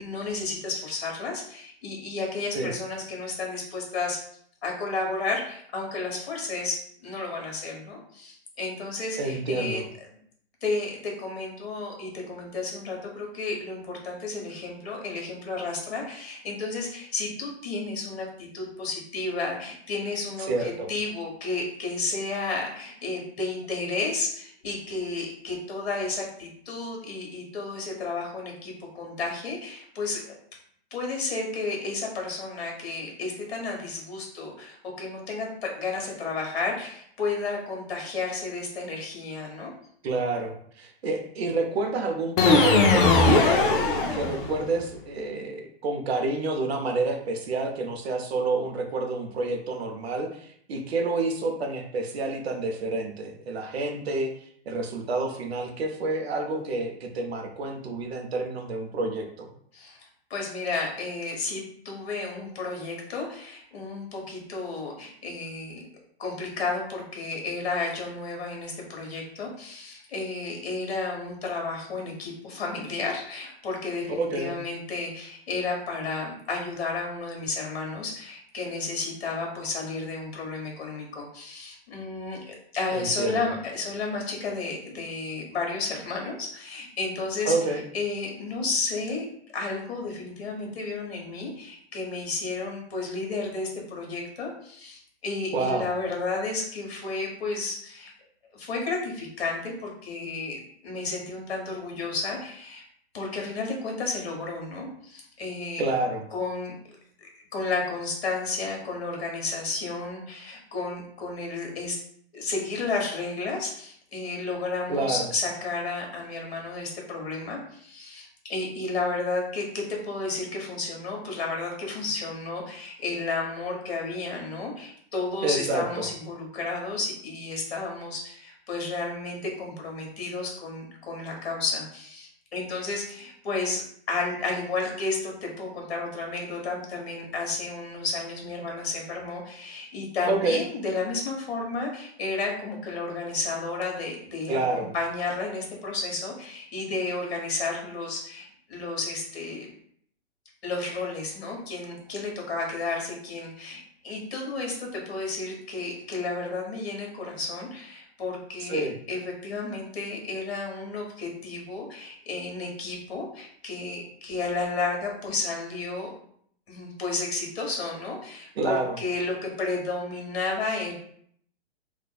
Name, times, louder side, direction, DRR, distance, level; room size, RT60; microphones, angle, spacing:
voice 1, 0.0-4.2 4.6-9.8 10.6-30.3 30.9-39.7 59.7-65.9 66.2-87.5 87.9-89.3 89.5-98.1 98.5-102.8 103.1-105.8 106.3-106.7 107.2-112.0 112.3-133.8 134.1-149.7 150.6-166.1 166.7-171.0, left 3 dB, 70° left, 0 dB, 1.0 m, -32 dB
voice 2, 9.2-9.8 20.4-20.9 40.0-43.2 43.6-54.3 54.7-59.5 74.1-74.5 82.9-83.5 87.4-87.8 95.5-95.9 105.8-106.3 114.9-115.3 125.4-126.1 140.3-140.6 144.5-144.9 158.6-159.0 168.6-169.0, right 3 dB, 75° right, 4 dB, 0.6 m, -28 dB
sound 1, 42.4-44.7, left 3 dB, 55° left, 0.5 m, -19 dB
2.5 x 2.2 x 2.2 m, 0.63 s
hypercardioid pair, 130°, 31 cm